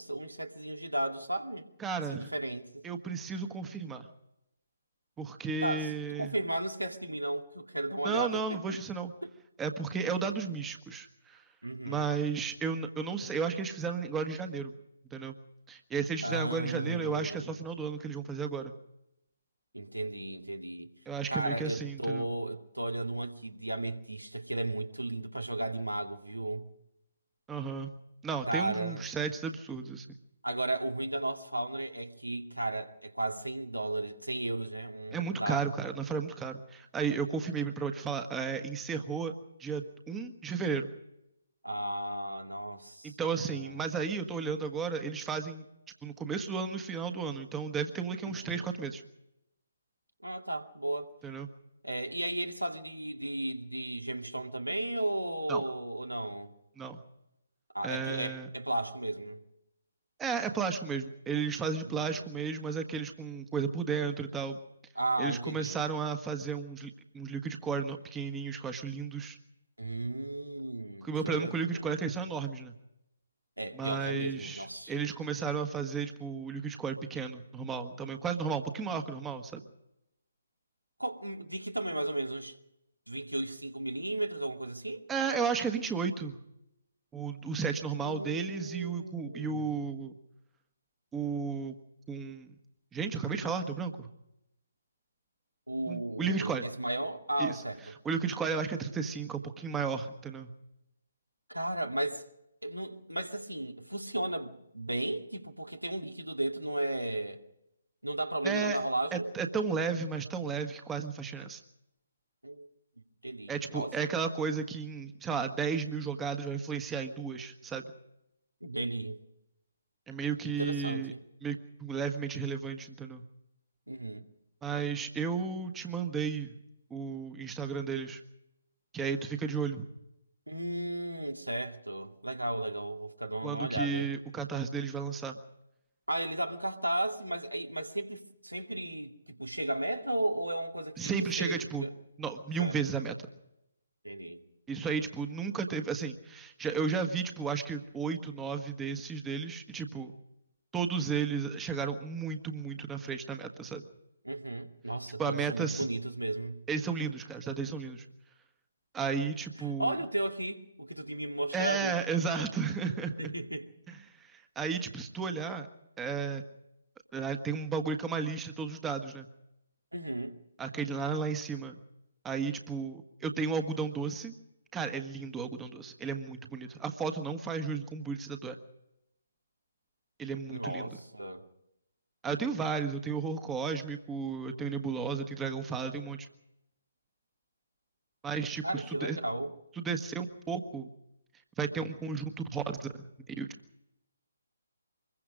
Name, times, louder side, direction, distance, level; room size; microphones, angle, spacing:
voice 1, 0.0-1.7 2.1-2.8 5.6-8.8 9.2-9.3 11.6-12.1 16.2-17.6 19.7-20.9 21.3-26.7 28.5-29.0 30.4-35.7 41.6-43.2 43.5-43.9 48.2-48.7 50.2-51.1 51.8-56.5 57.7-59.4 61.8-62.2 65.0-65.8 69.8-71.9 73.6-74.9 81.0-82.6 83.1-85.0 88.0-89.8 95.7-97.9 101.5-102.2 102.6-107.4 108.0-109.3 112.4-112.7 113.2-113.9 118.6-119.2 120.4-121.2 123.9-124.2 130.5-134.1 136.1-141.9 142.6-142.8 144.0-144.4 154.2-156.6 159.8-162.0 163.2-163.7 169.9-170.4 180.5-181.4 188.6-189.5, right 1 dB, 85° right, 2.3 m, -34 dB
voice 2, 1.8-2.3 2.8-4.1 5.2-6.3 8.0-9.1 9.6-11.4 11.8-14.7 15.1-15.4 15.7-18.7 21.0-22.3 27.5-27.9 28.2-30.2 35.1-39.3 39.6-40.9 43.0-45.6 46.0-49.0 51.2-51.5 55.5-55.6 56.8-57.0 57.8-58.5 60.2-64.6 65.2-69.4 71.0-72.7 73.7-79.6 85.1-86.4 87.1-90.1 91.1-91.8 92.1-92.5 92.9-94.1 95.9-96.6 97.4-97.5 98.0-100.5 108.4-108.8 109.1-111.6 113.5-117.9 120.1-121.1 121.4-123.3 124.6-126.5 126.9-128.2 128.9-129.9 133.4-135.4 141.0-141.9 142.2-143.2 144.7-150.1 150.7-153.8 155.2-155.9 156.7-158.0 158.9-160.0 161.5-163.3 163.9-165.7 166.0-166.4 167.1-169.3 170.6-171.8 172.2-174.3 174.7-178.6 180.2-180.9 182.2-186.3 188.2-189.2 189.8-190.9 191.6-193.0 193.4-193.5, right 5 dB, 10° right, 1.5 m, -34 dB
25.5 x 22.0 x 5.1 m
figure-of-eight pair, 140°, 0 cm